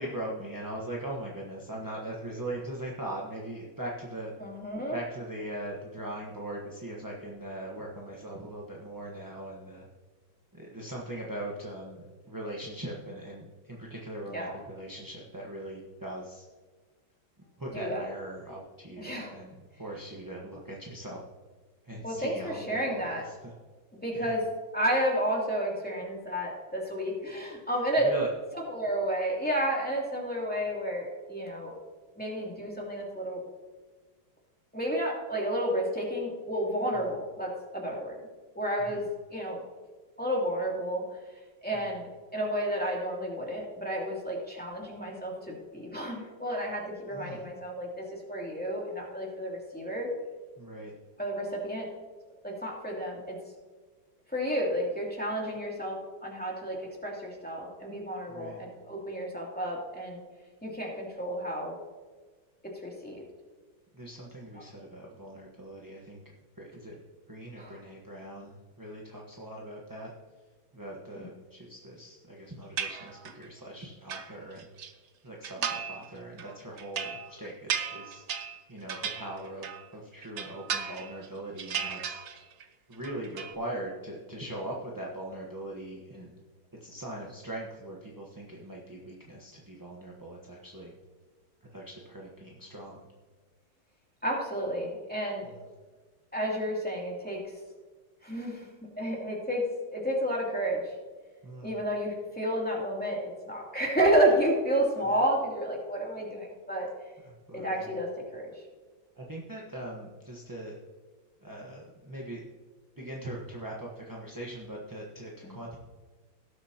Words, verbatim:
it broke me, and I was like, "Oh my goodness, I'm not as resilient as I thought. Maybe back to the Mhm. back to the uh, the drawing board to see if I can uh, work on myself a little bit more now." And uh, th- there's something about um, relationship and, and in particular Yeah. romantic relationship that really does put Do that that. mirror up to you Yeah. and force you to look at yourself and Well, see thanks for how sharing beautiful it that is. Yeah, because I have also experienced that this week, um, in a really. similar way. Yeah, in a similar way where, you know, maybe do something that's a little maybe not like a little risk taking, well, Mm, vulnerable. That's a better word. Where I was, mm, you know, a little vulnerable and mm, in a way that I normally wouldn't, but I was like challenging myself to be vulnerable and I had to keep reminding mm. myself like this is for you and not really for the receiver Right. or the recipient. Like it's not for them. It's for you. Like you're challenging yourself on how to like express yourself and be vulnerable Right. and open yourself up and you can't control how it's received. There's something to be said about vulnerability. I think, Bre- is it Breen or Brene Brown really talks a lot about that, about the, she's this, I guess, motivational speaker slash author and like self-help author, and that's her whole shtick is is, you know, the power of of true and open vulnerability and how it's really required to to show up with that vulnerability, and it's a sign of strength where people think it might be weakness to be vulnerable. It's actually it's actually part of being strong. Absolutely. And Mm, as you're saying, it takes it takes it takes a lot of courage. mm, Even though you feel in that moment it's not courage. Like you feel yeah, small because you're like, what am I doing? But it absolutely. actually does take courage. I think that um, just to uh, maybe begin to to wrap up the conversation, but to to, to quantify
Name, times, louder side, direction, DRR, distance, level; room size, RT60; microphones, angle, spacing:
voice 1, 0.0-4.3 4.9-9.9 10.5-16.4 17.6-21.2 21.8-23.5 24.1-24.3 28.0-28.3 38.9-39.0 47.1-47.5 50.6-50.9 58.3-58.6 63.9-66.2 66.6-67.0 67.3-70.1 70.7-74.7 75.2-82.2 82.9-86.3 86.8-90.9 91.7-93.1 95.4-95.5 101.4-101.8 105.0-105.2 107.5-107.9 109.2-110.7 111.4-112.4 113.0-115.8, right 1 dB, 15° right, -4 dB, 0.8 m, -40 dB
voice 2, 4.4-5.0 14.3-14.5 17.7-18.1 19.0-19.3 22.0-23.2 24.0-24.4 24.7-28.1 28.5-31.8 32.2-33.4 34.7-38.3 38.5-39.0 39.3-39.6 40.2-41.0 41.6-42.1 42.3-50.1 51.2-51.9 52.4-53.4 54.3-60.2 60.6-61.8 62.8-63.2 67.6-67.8 71.2-71.3 94.2-95.4 96.3-97.4 98.2-98.7 99.0-99.6 99.9-100.9 101.6-106.9 107.5-108.4 115.4-115.6, right 1 dB, 5° left, -3 dB, 2.7 m, -31 dB
sound 1, 72.8-73.5 73.8-74.9 75.4-76.1 76.4-79.9 80.2-81.3 81.6-82.7 82.9-83.5, right 7 dB, 70° right, 0.6 m, -36 dB
18.0 x 8.0 x 2.9 m, 1.4 s
omnidirectional pair, 2.2 m